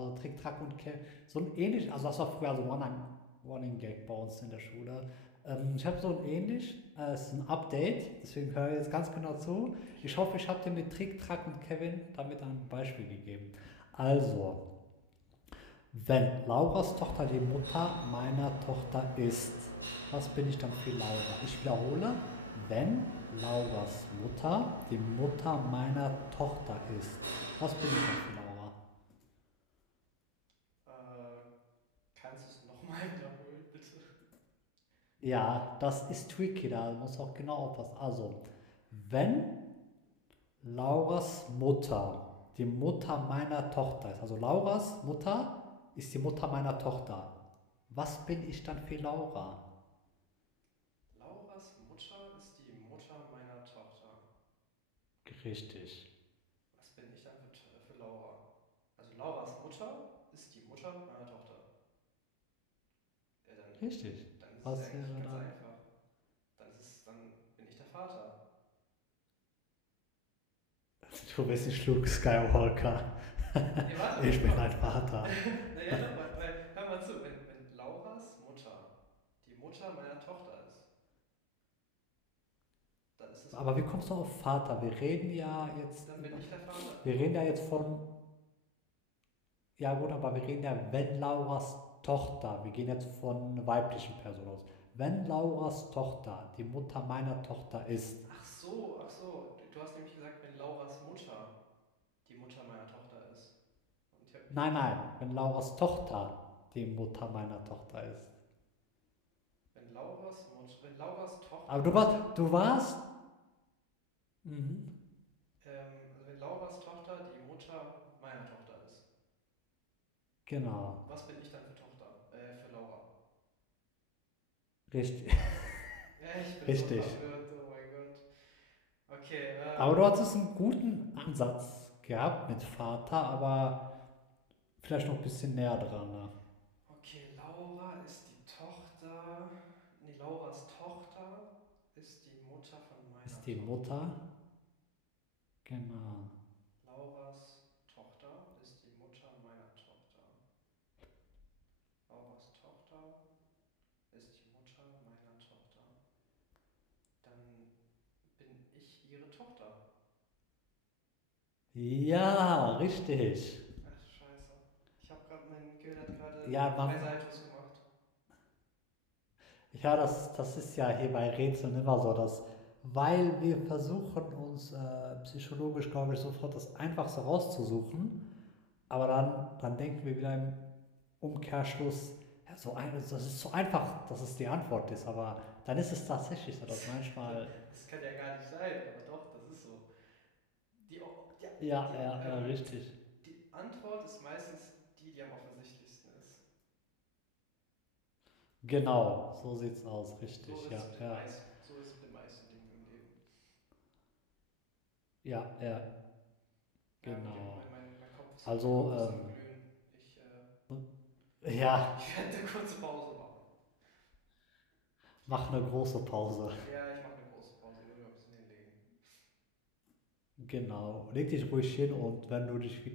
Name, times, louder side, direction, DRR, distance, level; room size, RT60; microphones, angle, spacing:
voice 1, 0.0-3.1 3.4-14.6 15.5-19.7 20.1-22.2 22.6-23.0 23.3-27.2 27.6-28.7 35.2-38.4 38.9-39.5 40.6-42.2 42.5-45.5 46.0-47.3 47.9-49.6 55.3-56.0 63.8-64.2 64.6-65.5 71.0-73.9 74.2-75.3 83.5-85.9 86.2-86.4 86.7-88.0 89.8-91.7 92.0-98.1 104.5-106.3 106.7-108.1 111.7-112.9 114.4-114.8 120.5-121.0 124.9-126.1 126.7-127.0 129.8-133.7 134.8-136.3 143.3-144.1 145.7-146.3 161.7-163.6 166.5-167.0 169.4-172.4 172.8-178.1 178.9-180.5 181.2-182.1 182.5-187.5 191.6-192.9 198.6-201.2 205.2-205.8 207.1-207.6 208.5-209.3 210.7-210.8 211.4-212.0 215.3-216.7 220.4-222.9, left 4 dB, 30° left, 5 dB, 0.3 m, -35 dB
voice 2, 9.9-10.3 30.9-31.4 32.2-34.1 51.1-54.2 56.8-58.4 59.0-60.0 60.3-61.6 63.4-65.8 66.6-68.3 73.8-75.0 75.2-78.8 79.4-80.8 83.2-84.0 85.4-87.5 97.9-101.5 102.3-103.5 104.2-104.6 104.9-105.1 109.7-112.0 115.6-119.0 121.0-123.0 126.0-128.8 129.1-130.1 136.3-136.5 136.9-141.5 141.9-144.0 146.8-147.6 147.9-149.8 150.2-150.3 152.1-153.2 154.1-155.3 155.8-155.9 157.2-157.6 158.4-159.7 163.8-164.6 165.0-166.5 166.8-167.7 186.7-190.3 190.9-191.5 191.8-192.6 193.2-194.7 195.0-196.4 200.4-203.0 203.3-203.6 207.0-209.6 209.9-210.4 212.0-213.4 213.8-214.1 216.6-218.7 219.0-219.3, right 4 dB, 50° right, -3 dB, 1.0 m, -48 dB
sound 1, 16.9-28.2, right 1 dB, 85° right, 0.4 m, -42 dB
4.4 x 2.2 x 4.1 m, 1.1 s
figure-of-eight pair, 90°, 0 cm